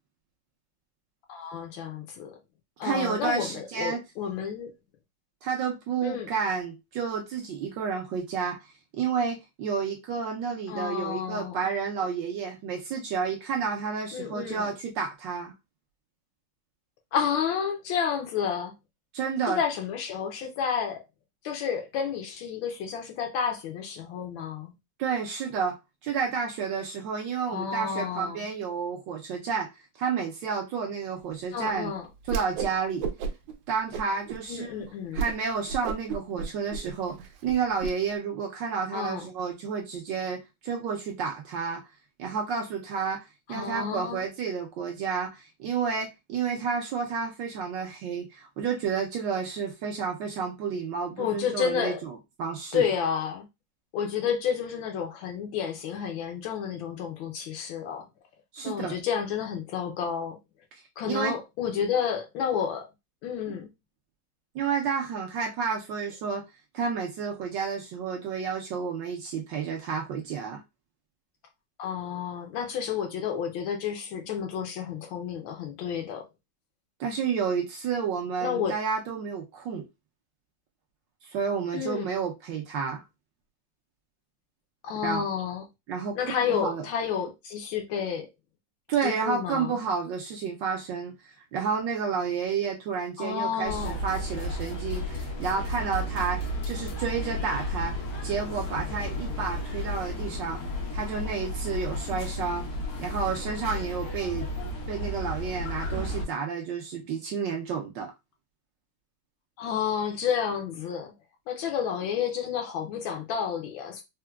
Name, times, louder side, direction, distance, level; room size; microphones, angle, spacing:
voice 1, 1.3-2.4 2.8-4.7 6.0-6.3 10.7-11.6 14.1-14.7 17.1-18.8 19.5-21.0 21.4-24.7 27.5-28.5 31.5-32.0 34.5-35.2 38.9-39.3 43.5-44.2 51.2-52.0 52.7-53.5 53.9-58.1 58.6-60.4 61.0-62.9 63.2-63.7 71.8-76.3 78.4-78.8 81.7-82.1 84.8-85.7 86.1-88.3 89.0-89.8 93.2-94.0 109.6-111.1 111.5-114.0, left 7 dB, 75° left, 1.3 m, -30 dB
voice 2, 2.8-4.0 5.4-15.5 19.1-19.6 25.0-25.8 26.0-29.7 29.9-31.9 32.3-33.1 33.7-34.7 35.1-41.8 42.2-52.9 58.5-59.0 61.1-61.3 64.5-66.4 66.7-70.6 77.0-79.8 81.2-83.0 85.0-85.2 85.9-86.2 86.5-86.8 88.9-100.6 100.9-102.7 103.0-104.5 104.9-108.1, right 6 dB, 70° right, 1.1 m, -30 dB
Whoosh swoosh swish, 32.2-32.7 33.0-33.5 33.9-34.4 34.8-34.9 35.1-35.3 35.7-37.9, right 6 dB, 90° right, 1.5 m, -32 dB
sound 1, 93.6-106.3, left 1 dB, 90° left, 1.7 m, -33 dB
4.4 x 2.1 x 2.2 m
omnidirectional pair, 2.3 m